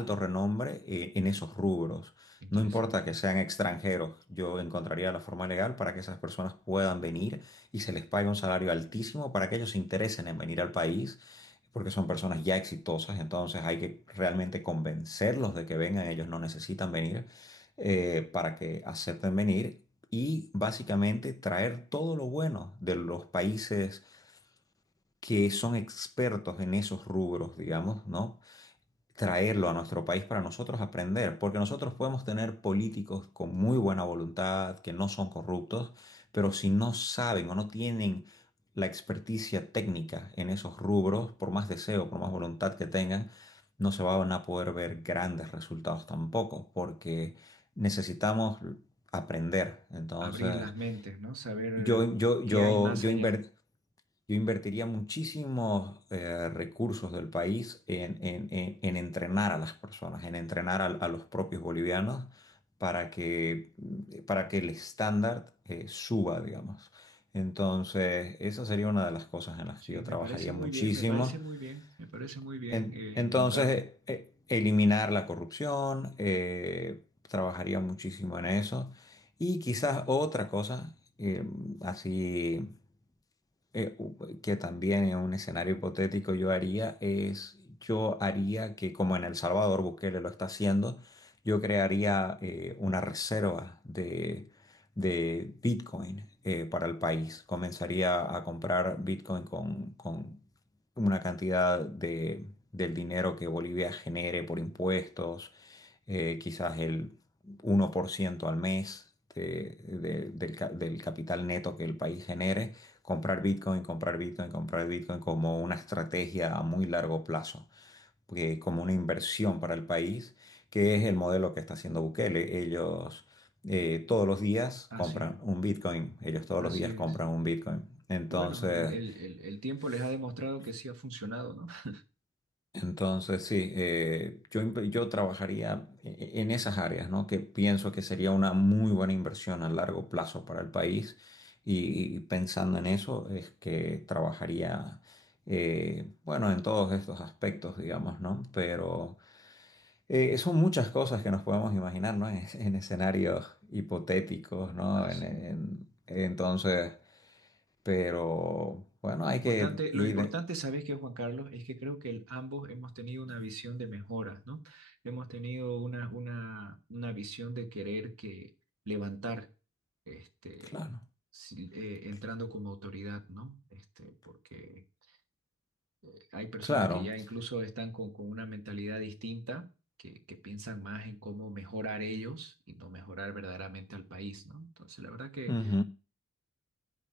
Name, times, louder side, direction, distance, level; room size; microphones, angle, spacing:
voice 1, 0.0-19.8 20.1-24.2 25.2-28.7 29.2-38.4 38.8-48.8 49.1-50.7 51.8-53.5 54.3-62.4 62.8-71.4 72.7-77.0 77.3-80.9 81.2-82.8 83.7-87.5 87.8-94.5 95.0-100.4 101.0-107.2 107.4-109.0 109.4-123.2 123.6-129.0 132.7-145.2 145.5-149.7 150.1-157.0 157.9-160.3 170.7-171.0 176.6-177.1 185.5-185.8, left 2 dB, 15° left, 0.6 m, -32 dB
voice 2, 2.4-3.1 50.2-52.0 52.5-53.3 69.8-73.8 124.9-125.3 126.6-127.1 128.3-132.0 154.9-155.3 159.3-168.5 168.9-169.5 170.1-170.8 171.3-174.8 176.0-179.7 180.0-185.8, right 1 dB, 80° right, 1.3 m, -39 dB
10.0 x 5.1 x 5.7 m
head